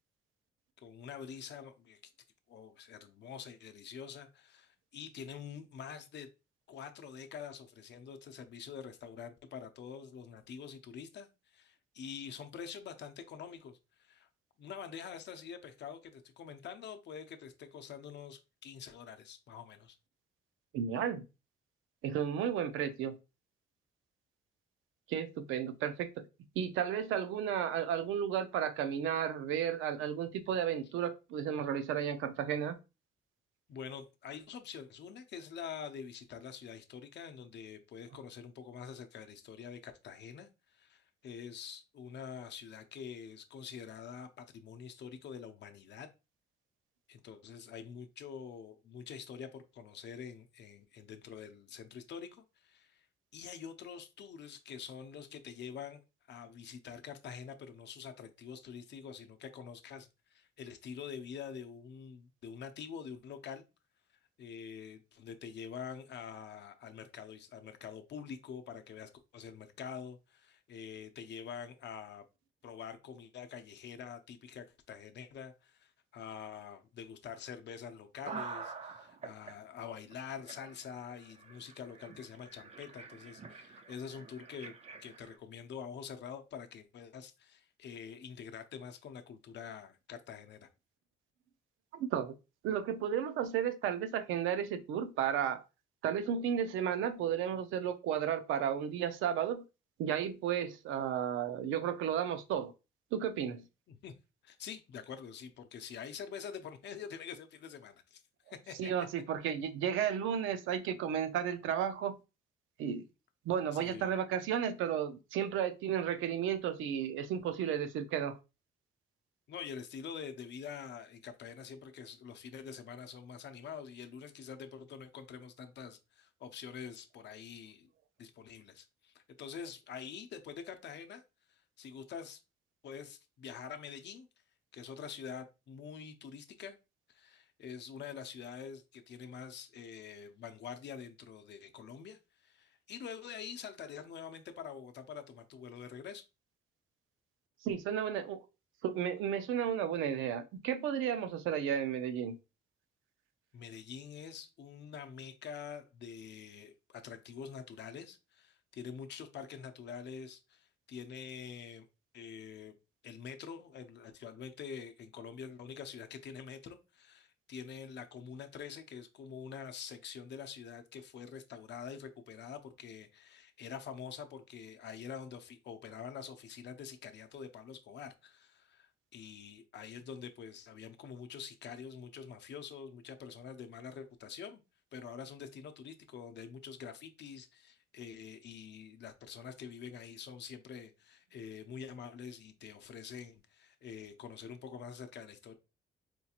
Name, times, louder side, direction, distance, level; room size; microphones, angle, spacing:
voice 1, 0.8-2.0 2.5-6.3 6.7-14.3 14.6-20.0 33.7-46.1 47.1-53.1 53.3-56.0 56.3-63.6 64.4-72.2 72.6-90.7 103.9-104.1 104.4-108.2 108.5-109.1 113.7-114.1 119.5-127.9 128.2-131.2 131.5-132.4 132.8-134.3 134.7-136.8 137.1-146.2 153.5-161.9 162.1-162.7 163.0-184.6 184.9-195.6, left 7 dB, 60° left, 0.6 m, -46 dB
voice 2, 20.7-21.2 22.0-23.2 25.1-26.2 26.6-32.8 91.9-92.4 92.6-95.6 96.0-99.6 100.0-102.7 103.1-103.6 108.8-112.1 112.8-113.0 113.5-118.4 147.6-148.4 148.8-152.4, right 9 dB, 90° right, 0.5 m, -33 dB
sound 1, 78.2-79.5 80.1-80.2 80.5-85.4, right 5 dB, 35° right, 0.5 m, -47 dB
4.3 x 2.8 x 2.4 m
cardioid pair, 90°, 20 cm